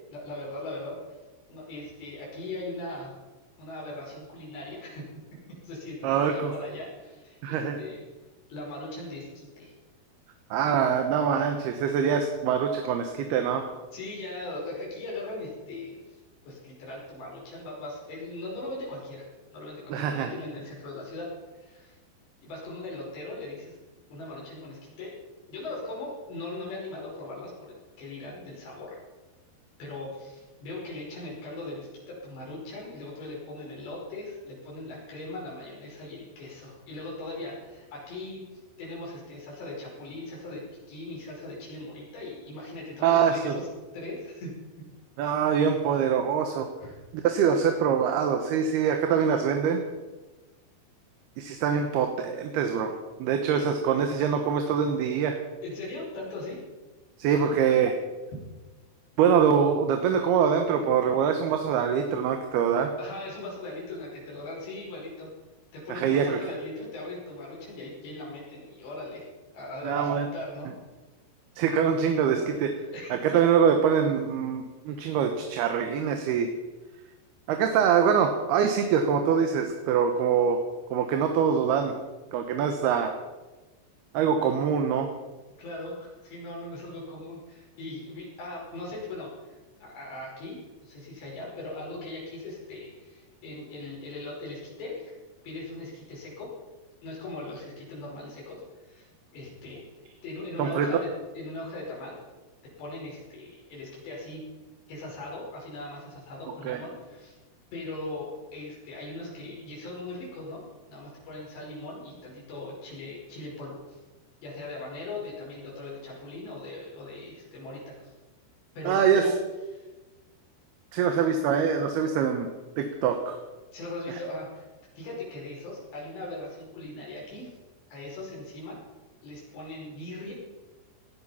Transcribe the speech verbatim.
la, la verdad, la verdad, no, este, aquí hay una, una aberración culinaria, no sé si A ver, digan por co- allá, este, la maruchan de esquite. Ah, no manches, ese día es baruche con esquite, ¿no? Sí, ya, aquí agarran, este, pues literal, tu maruchan, vas, vas- eh, no, no lo vende cualquiera, no lo vende cualquiera, lo venden en el centro de la ciudad. Y vas con un elotero, le dices una maruchan con esquite. Yo no las como, no, no me he animado a probarlas por qué dirán del sabor, pero veo que le echan el caldo de mezquita a tu maruchan y luego le ponen elotes, le ponen la crema, la mayonesa y el queso. Y luego todavía aquí tenemos este, salsa de chapulín, salsa de piquín y salsa de chile morita. Y imagínate, todavía le Ah, eso. agregamos tres. No, bien poderoso. Yo sí los he probado, sí, sí, acá también las venden. Y sí están bien potentes, bro. De hecho, esas con esas ya no comes todo el día. ¿En serio? ¿Tanto así? Sí, porque, bueno, lo- depende cómo lo den, pero por regular es un vaso de al litro, ¿no? Que te lo dan. Ajá, es un vaso de litro en el que te lo dan, sí, igualito. Te ponen Ajá, tu y ya vasito de que- litro, te abren tu maruchan y ahí, y ahí la meten y órale, a, a No, man. faltar, ¿no? Sí, con un chingo de esquite. Acá también luego le ponen mm, un chingo de chicharrines y... Acá está, bueno, hay sitios como tú dices, pero como, como que no todos lo dan. Como que no es ah, algo común, ¿no? Claro, sí, no, no es algo común. Y, vi- ah, no sé, bueno, a- a- aquí, no sé si sea allá, pero algo que hay aquí es este, en el, el, elote- el esquite, pides un esquite seco, no es como los esquites normales secos, este, en, en ¿Son una hoja de, frito? en una hoja de tamal, te ponen este, el esquite así, es asado, así nada más es asado Ok. con agua, pero este, hay unos que y son muy ricos, ¿no? Nada más te ponen sal, limón y tantito chile, chile polvo, ya sea de habanero, de también de otra vez de chapulín o de, o de este, morita. Ah, Pero yes. luego, Sí, los he visto, eh. Los he visto en TikTok. si los has visto, ah, fíjate que de esos hay una aberración culinaria aquí. A esos encima les ponen birria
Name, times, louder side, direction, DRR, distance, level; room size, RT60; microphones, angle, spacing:
voice 1, 0.1-1.0 1.5-3.1 3.6-5.1 5.5-8.0 8.5-9.7 13.9-16.2 16.5-22.0 22.4-23.8 24.1-25.2 25.5-29.0 29.8-43.7 43.9-44.5 46.8-47.0 55.6-56.6 57.3-57.6 63.0-65.3 65.7-69.3 69.5-70.7 72.9-73.2 85.6-95.1 95.4-96.5 97.0-99.1 99.3-99.8 100.2-101.1 101.4-102.1 102.8-104.4 104.9-107.4 107.7-114.0 114.4-118.1 118.8-119.4 119.7-119.9 123.7-124.6 125.0-127.5 127.9-128.8 129.2-130.3, left 2 dB, 80° left, -5 dB, 7.7 m, -39 dB
voice 2, 6.0-6.5 7.4-7.8 10.5-13.7 19.9-20.3 43.0-43.6 45.2-46.7 47.1-49.8 51.4-55.4 57.2-57.9 59.2-62.9 65.9-66.4 69.8-70.3 71.6-72.7 73.1-76.5 77.5-80.6 80.9-81.9 82.3-83.1 84.1-85.1 100.6-101.0 106.6-106.8 118.8-119.3 120.9-122.5 122.8-123.4 124.1-124.2, right 7 dB, 75° right, 5 dB, 2.9 m, -24 dB
18.5 x 13.0 x 5.8 m, 1.2 s
omnidirectional pair, 4.9 m